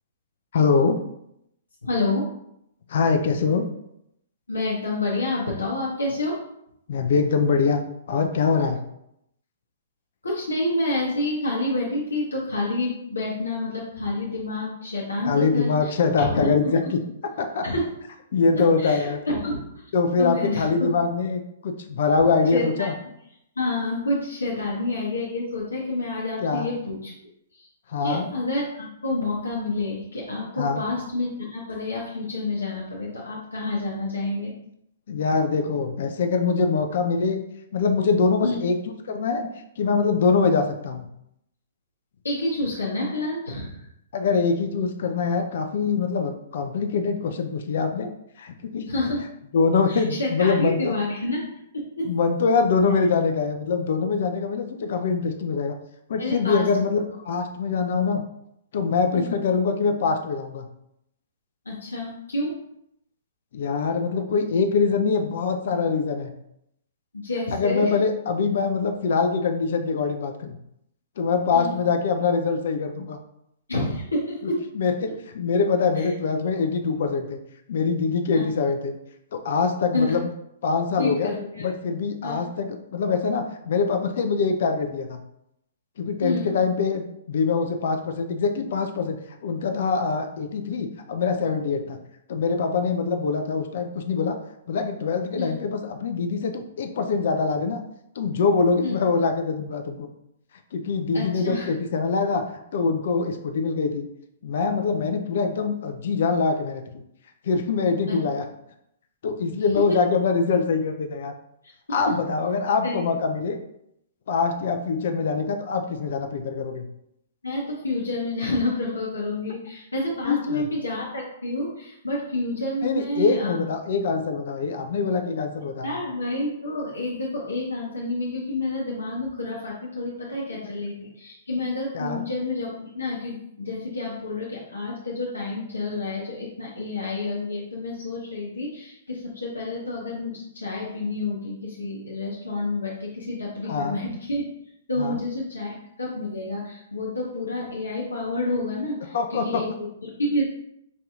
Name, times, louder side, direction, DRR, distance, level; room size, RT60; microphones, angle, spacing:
voice 1, 0.5-1.0 2.9-3.6 6.9-7.8 8.1-8.8 15.3-17.0 17.4-17.7 18.3-19.2 19.9-22.9 26.4-26.7 27.9-28.3 30.6-30.8 35.1-37.4 37.7-38.8 39.1-39.5 39.8-41.1 44.1-48.1 48.4-48.9 49.5-50.9 52.0-55.7 56.1-57.0 57.2-58.2 58.7-60.7 63.5-66.3 67.5-70.6 71.2-73.2 74.7-77.4 77.7-78.9 79.3-80.3 80.6-81.3 81.6-85.2 86.0-92.0 92.3-94.4 94.7-97.8 98.2-100.1 100.7-104.0 104.4-106.8 107.4-108.4 109.2-111.3 111.9-113.6 114.3-116.9 120.2-120.6 122.8-126.0 130.6-130.7 131.9-132.2 143.7-144.0 145.0-145.2 149.1-149.6, left 5 dB, 60° left, 6 dB, 0.4 m, -24 dB
voice 2, 1.8-2.2 4.5-6.4 10.2-16.7 17.6-17.9 18.5-19.8 20.2-20.9 22.5-22.9 23.6-27.1 27.5-27.7 28.0-34.5 38.4-38.6 42.2-43.9 48.9-49.2 49.9-51.4 52.0-52.1 56.2-56.7 59.1-59.4 61.7-62.6 67.1-67.9 71.5-71.8 73.7-74.6 76.0-76.1 78.3-78.5 79.9-80.1 81.0-81.6 82.2-82.5 86.2-86.5 95.4-95.6 98.8-98.9 101.1-101.7 108.1-108.2 109.7-109.8 111.9-112.2 112.8-113.1 117.4-123.6 125.8-144.5 144.9-150.4, left 2 dB, 80° left, -4 dB, 0.8 m, -29 dB
5.1 x 2.7 x 2.4 m, 0.78 s
figure-of-eight pair, 120°, 0 cm